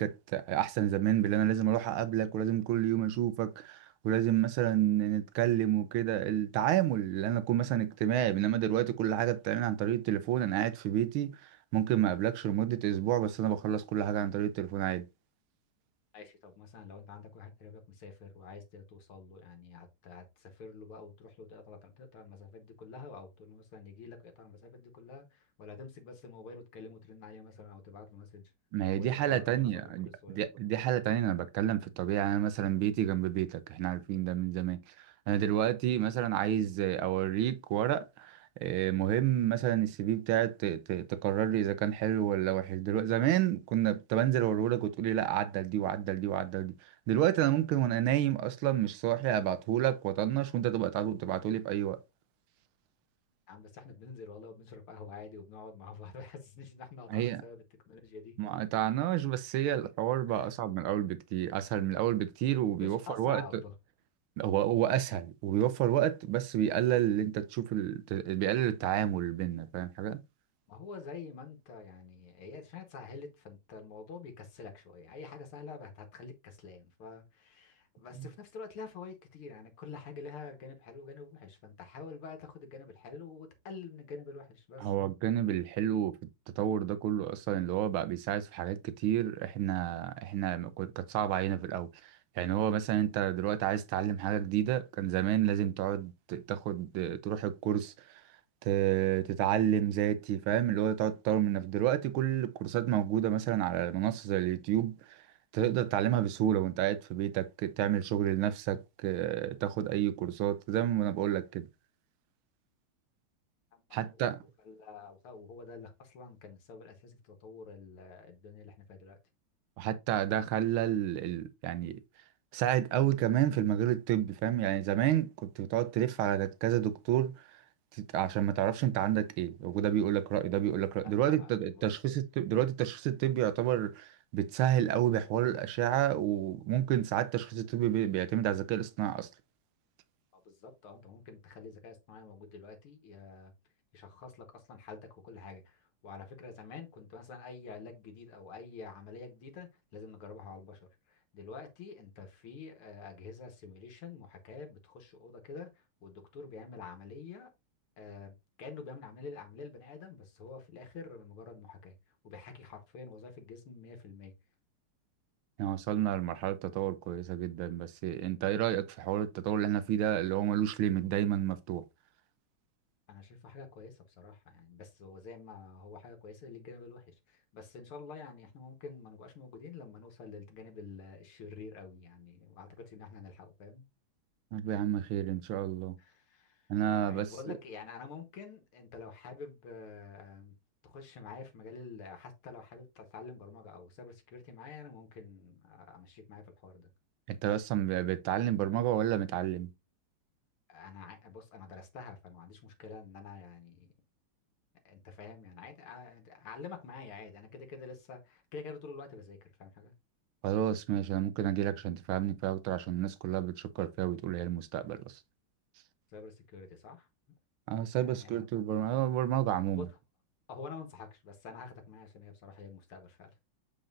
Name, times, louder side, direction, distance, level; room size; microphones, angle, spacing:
voice 1, 0.0-15.1 28.7-52.0 57.1-57.4 58.4-63.4 64.4-70.2 84.8-86.3 86.6-92.1 92.4-98.2 98.6-105.2 105.5-111.7 113.9-114.4 119.8-122.0 122.5-127.4 127.9-139.3 165.6-171.8 184.5-185.9 186.7-187.3 197.3-199.7 210.4-215.2 217.7-219.9, right 12 dB, 75° right, 1.5 m, -30 dB
voice 2, 16.1-28.5 28.8-30.4 53.5-58.4 60.3-60.5 62.8-63.7 70.7-84.9 113.7-114.2 114.6-119.2 131.0-131.9 140.3-143.5 143.9-157.5 158.0-162.0 162.2-164.3 173.1-183.9 186.0-186.7 187.1-190.5 190.8-196.9 200.7-203.9 204.9-209.9 216.1-217.1 218.0-218.5 219.7-219.9 220.5-223.3, left 5 dB, 75° left, 2.2 m, -48 dB
7.2 x 5.0 x 2.6 m
omnidirectional pair, 2.4 m